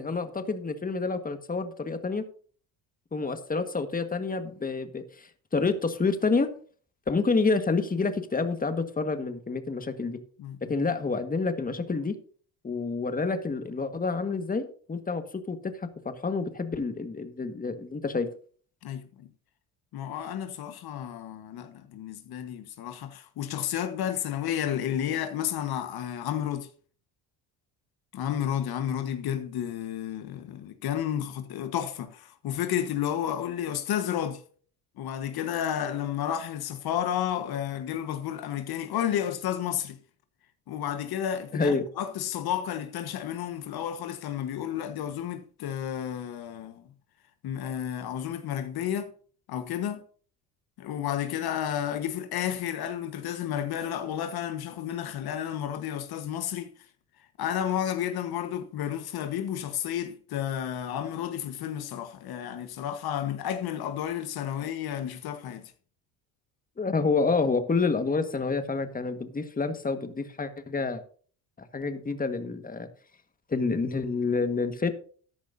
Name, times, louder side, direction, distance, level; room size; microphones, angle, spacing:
voice 1, 0.0-2.2 3.1-6.5 7.1-10.2 10.7-12.1 12.6-15.2 15.5-18.3 41.5-41.8 66.8-71.0 71.7-72.9 73.5-74.9, left 4 dB, 20° left, 1.6 m, -28 dB
voice 2, 18.8-19.3 19.9-26.7 28.1-34.4 35.0-40.0 40.7-46.8 47.4-49.1 49.5-50.0 50.8-56.7 57.4-65.7, left 10 dB, 65° left, 1.3 m, -31 dB
14.0 x 10.5 x 2.7 m
supercardioid pair, 75°, 40 cm